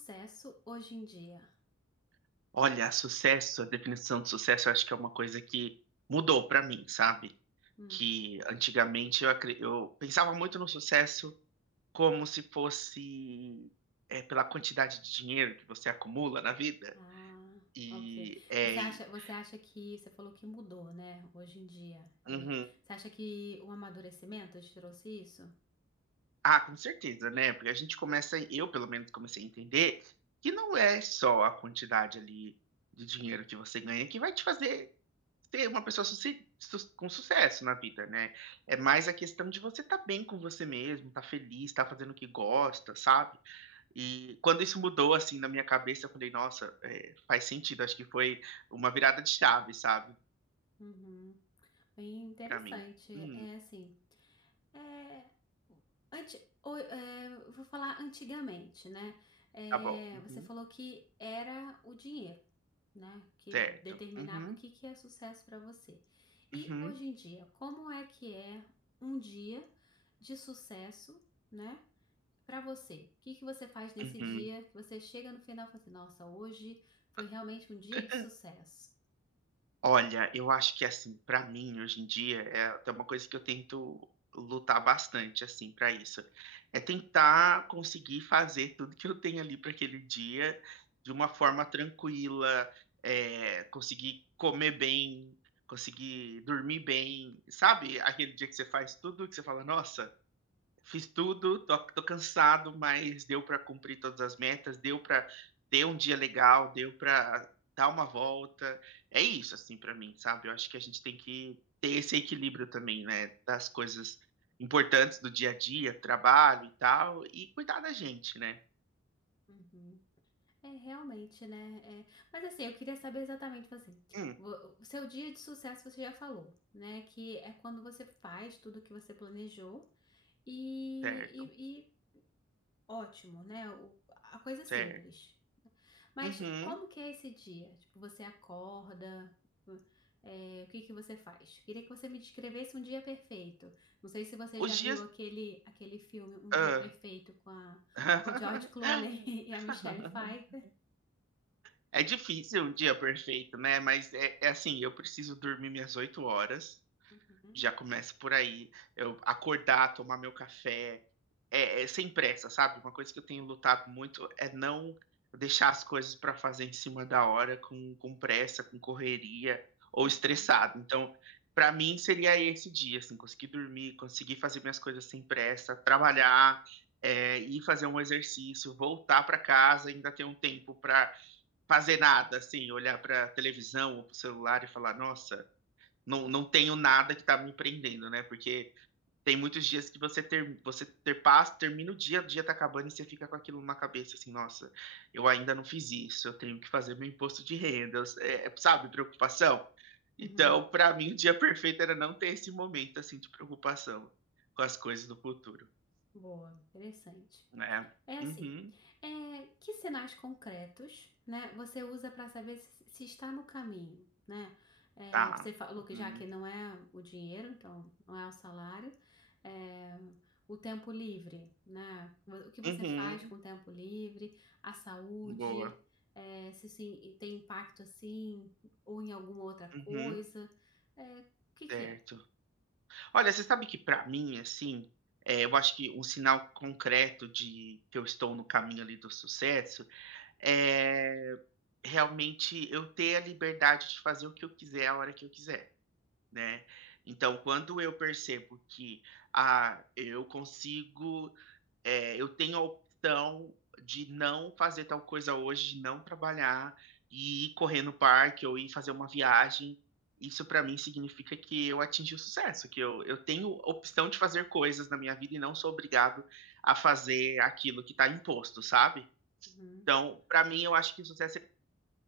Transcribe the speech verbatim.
Sucesso hoje em dia? Olha, sucesso, a definição de sucesso eu acho que é uma coisa que mudou pra mim, sabe. Hum. Que antigamente eu acre eu pensava muito no sucesso como se fosse, eh, pela quantidade de dinheiro que você acumula na vida, Ah, ok. e, Você eh acha você acha que você falou que mudou, né, hoje em dia. Eh, Uhum. você acha que o amadurecimento te trouxe isso? Ah, com certeza, né, porque a gente começa eu pelo menos comecei a entender, que não é só a quantidade ali, de dinheiro que você ganha que vai te fazer ser uma pessoa suci sus com sucesso na vida, né. É mais a questão de você estar bem com você mesmo, estar feliz, estar fazendo o que gosta, sabe. E quando isso mudou, assim, na minha cabeça eu falei: "Nossa, eh, faz sentido", acho que foi uma virada de chave, sabe. Uhum. Bem Pra mim. interessante. Uhum. É assim, eh, anti o eh, eu vou falar antigamente, né, Tá bom. eh, você Uhum. falou que era o dinheiro, né, que Certo. determinava o Uhum. que que é sucesso pra você. E Uhum. hoje em dia, como é que é um dia de sucesso, né, pra você? Que que você faz nesse Uhum. dia que você chega no final e fala assim: "Nossa, hoje foi realmente um dia de sucesso"? Olha, eu acho que, assim, pra mim hoje em dia é até uma coisa que eu tento lutar bastante, assim, pra isso, é tentar conseguir fazer tudo que eu tenho ali pra aquele dia, de uma forma tranquila, eh, conseguir comer bem, conseguir dormir bem, sabe, aquele dia que você faz tudo que você fala: "Nossa, fiz tudo, tô tô cansado, mas deu pra cumprir todas as metas, deu pra ter um dia legal, deu pra dar uma volta", é isso, assim, pra mim, sabe. Eu acho que a gente tem que ter esse equilíbrio também, né, das coisas importantes do dia a dia, trabalho e tal, e cuidar da gente, né. Uhum. É, realmente, né, eh, mas assim, eu queria saber exatamente, tipo assim, Hum. vo o seu dia de sucesso você já falou, né, que é quando você faz tudo o que você planejou, Certo. e e e ótimo, né, o a coisa Certo. simples. Mas Uhum. como que é esse dia? Tipo, você acorda, hã, eh, o que que você faz? Queria que você me descrevesse um dia perfeito. Não sei se você Os já viu dias aquele aquele filme Um Dia Hã. Perfeito com a o George Clooney e a Michelle Pfeiffer. É difícil um dia perfeito, né, mas é é assim, eu preciso dormir minhas oito horas, Uhum. já começa por aí, eu acordar, tomar meu café, é é sem pressa, sabe. Uma coisa que eu tenho lutado muito é não deixar as coisas pra fazer em cima da hora com com pressa, com correria ou Uhum. estressado. Então, pra mim seria esse dia, assim, conseguir dormir, conseguir fazer minhas coisas sem pressa, trabalhar, eh, ir fazer um exercício, voltar pra casa, ainda ter um tempo pra fazer nada, assim, olhar pra televisão ou para o celular e falar: "Nossa, não não tenho nada que tá me prendendo", né, porque tem muitos dias que você ter você ter paz termina o dia, o dia tá acabando e você fica com aquilo na cabeça, assim: "Nossa, eu ainda não fiz isso, eu tenho que fazer meu imposto de renda", eu se eh, sabe, preocupação? Uhum. Então, pra mim o dia perfeito era não ter esse momento, assim, de preocupação com as coisas do futuro. Boa, interessante. Né. É assim, Uhum. eh, que sinais concretos, né, você usa pra saber se se está no caminho, né. Eh, você Tá. falou que já que Uhum. não é o dinheiro, então não é o salário, eh, o tempo livre, né, o que você faz com Uhum. o tempo livre, a saúde, Boa. eh, se sim tem impacto, assim, ou em alguma outra Uhum. coisa, eh, que que é? Certo. Olha, você sabe que pra mim, assim, eh, eu acho que um sinal concreto de que eu estou no caminho ali do sucesso, é realmente eu ter a liberdade de fazer o que eu quiser a hora que eu quiser, né. Então quando eu percebo que, ah, eu consigo, eh, eu tenho a opção de não fazer tal coisa hoje, de não trabalhar, e ir correr no parque ou ir fazer uma viagem, isso pra mim significa que eu atingi o sucesso, que eu eu tenho opção de fazer coisas na minha vida e não sou obrigado a fazer aquilo que tá imposto, sabe. Uhum. Então, pra mim eu acho que o sucesso é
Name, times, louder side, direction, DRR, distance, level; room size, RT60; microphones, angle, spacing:
voice 1, 0.0-1.5 7.8-8.0 16.9-17.7 17.9-25.5 50.8-51.4 52.0-55.3 55.7-55.8 56.1-62.4 62.9-68.7 69.0-71.2 71.5-71.8 72.5-78.9 119.5-120.0 120.6-124.0 124.4-131.8 132.9-133.9 134.2-135.3 135.8-139.4 139.7-139.9 140.2-150.6 157.1-157.6 170.0-170.4 200.2-200.6 206.1-207.4 208.1-220.2 220.5-225.8 226.2-228.5 228.9-231.2 231.6-232.0 269.5-269.9, left 2 dB, 20° left, 6 dB, 0.9 m, -46 dB
voice 2, 2.5-5.7 6.1-7.3 7.9-11.3 11.9-13.7 14.1-16.9 17.8-18.9 22.3-22.7 26.4-29.9 30.4-32.5 33.0-34.9 35.5-50.0 52.5-52.8 53.1-53.5 59.7-60.0 60.3-60.5 63.5-63.8 64.2-64.6 66.5-66.9 74.0-74.5 77.9-78.3 79.8-84.0 84.3-92.7 93.0-95.3 95.7-100.1 100.9-105.5 105.7-107.4 107.8-111.6 111.8-114.1 114.6-118.6 124.1-124.3 131.0-131.3 134.7-134.9 136.2-136.7 144.6-145.0 146.5-146.9 148.0-149.2 149.8-150.3 151.9-156.7 157.5-161.0 161.5-164.9 165.3-169.6 169.9-181.4 181.7-185.4 186.1-188.6 189.3-199.9 200.2-204.1 204.6-205.6 207.5-207.9 208.2-208.7 215.1-215.5 215.9-216.2 222.6-223.2 225.3-225.7 229.7-230.2 231.7-232.2 232.9-234.8 235.3-241.4 241.8-245.6 246.3-248.4 248.7-251.3 251.8-252.7 253.0-253.5 253.9-256.7 257.1-259.8 260.2-269.0 269.9-271.4, right 7 dB, 80° right, 14 dB, 0.5 m, -32 dB
10.0 x 5.4 x 2.7 m, 0.35 s
head